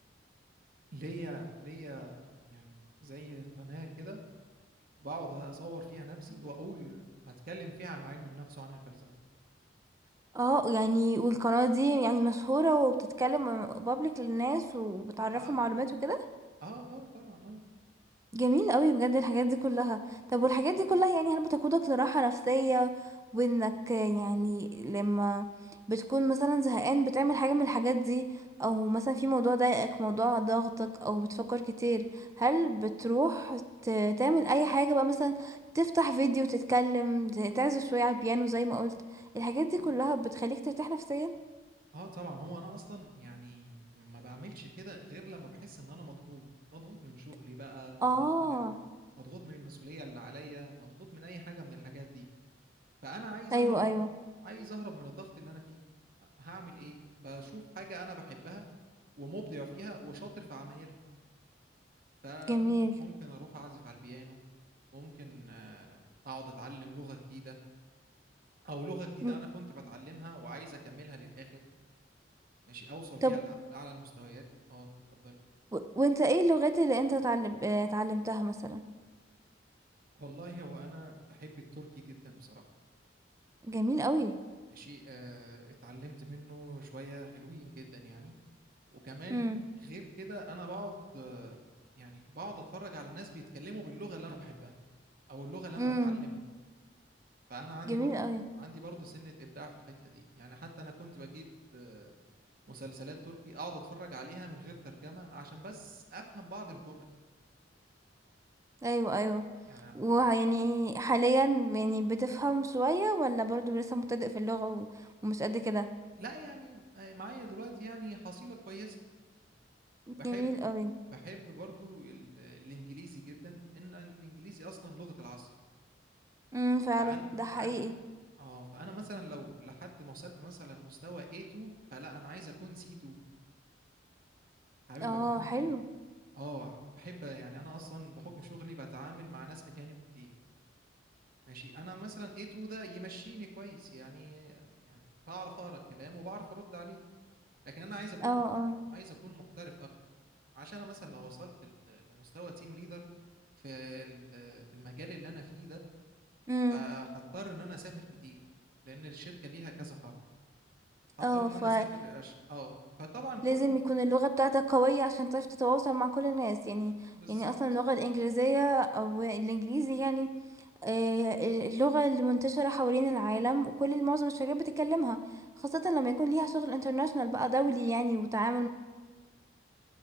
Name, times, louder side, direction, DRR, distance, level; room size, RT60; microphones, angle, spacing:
voice 1, 0.9-4.2 5.0-9.1 15.3-15.5 16.6-17.6 20.8-20.9 39.8-39.9 41.9-46.4 46.7-48.7 49.2-52.2 53.0-53.9 54.4-55.8 56.2-58.6 59.2-60.9 62.2-64.4 64.9-66.0 66.2-67.6 68.6-71.6 72.7-74.4 74.7-74.9 75.2-75.3 80.1-82.7 84.7-88.3 88.9-89.5 89.8-91.6 91.9-94.7 95.3-96.4 97.5-98.2 98.5-102.1 102.7-107.1 109.2-109.3 109.7-110.0 116.2-119.0 120.2-120.5 121.1-125.5 127.0-127.3 127.5-127.7 128.4-133.2 134.9-135.7 136.3-140.3 141.5-147.0 147.6-148.4 148.7-149.9 150.5-153.0 153.6-155.8 156.7-157.1 157.3-158.4 158.8-160.2 161.3-162.7 163.0-163.8 167.1-167.5, right 2 dB, 50° right, 3 dB, 1.2 m, -45 dB
voice 2, 10.3-16.2 18.3-22.9 23.3-25.5 25.9-39.0 39.3-41.4 48.0-48.8 53.5-54.1 62.5-62.9 69.2-69.4 73.2-73.4 75.7-78.8 83.6-84.3 89.3-89.6 95.8-96.2 97.9-98.4 108.8-109.5 109.9-114.9 115.2-115.9 120.1-120.9 126.5-128.0 135.0-135.8 148.2-148.8 156.5-156.8 161.2-161.9 163.4-167.0 167.3-170.3 170.8-175.2 175.6-178.7, right 2 dB, 15° right, 9 dB, 0.4 m, -29 dB
12.0 x 4.0 x 7.6 m, 1.3 s
head